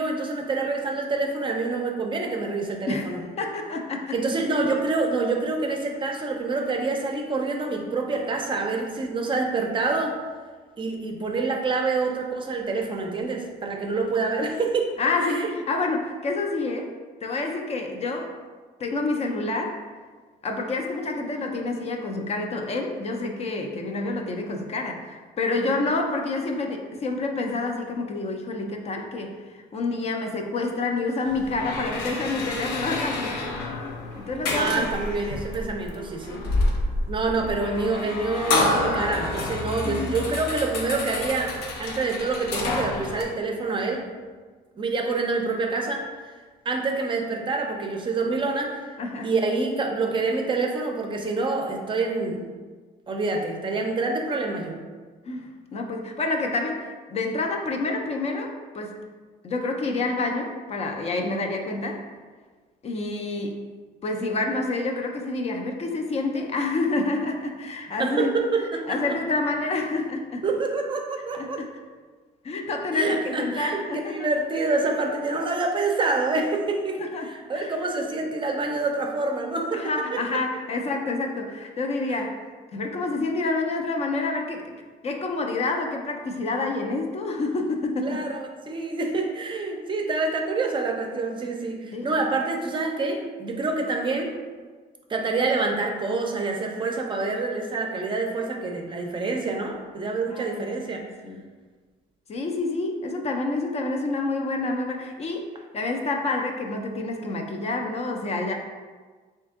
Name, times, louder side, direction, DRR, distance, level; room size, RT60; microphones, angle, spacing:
voice 1, 0.0-3.2 4.1-10.2 10.8-15.5 34.6-36.4 37.1-44.1 44.8-46.3 46.6-48.9 49.2-52.4 53.1-54.8 68.0-69.2 70.4-71.7 72.9-80.4 82.1-82.3 88.0-94.3 95.1-101.0, right 3 dB, 30° right, 2 dB, 0.5 m, -27 dB
voice 2, 2.9-4.2 15.0-16.9 17.2-18.3 18.8-19.8 20.4-33.4 34.1-34.9 39.8-40.2 49.0-49.3 55.3-59.1 59.4-62.0 62.8-63.6 64.0-68.3 68.9-70.4 71.4-71.7 72.4-74.1 77.1-77.3 77.5-77.7 79.7-82.3 82.7-84.7 85.0-88.2 91.9-92.1 100.3-101.5 102.3-105.5 105.7-108.5, left 3 dB, 40° left, 3 dB, 0.5 m, -28 dB
sound 1, 31.2-43.2, left 2 dB, 85° left, 0.6 m, -29 dB
3.5 x 2.7 x 3.5 m, 1.4 s
cardioid pair, 110°, 17 cm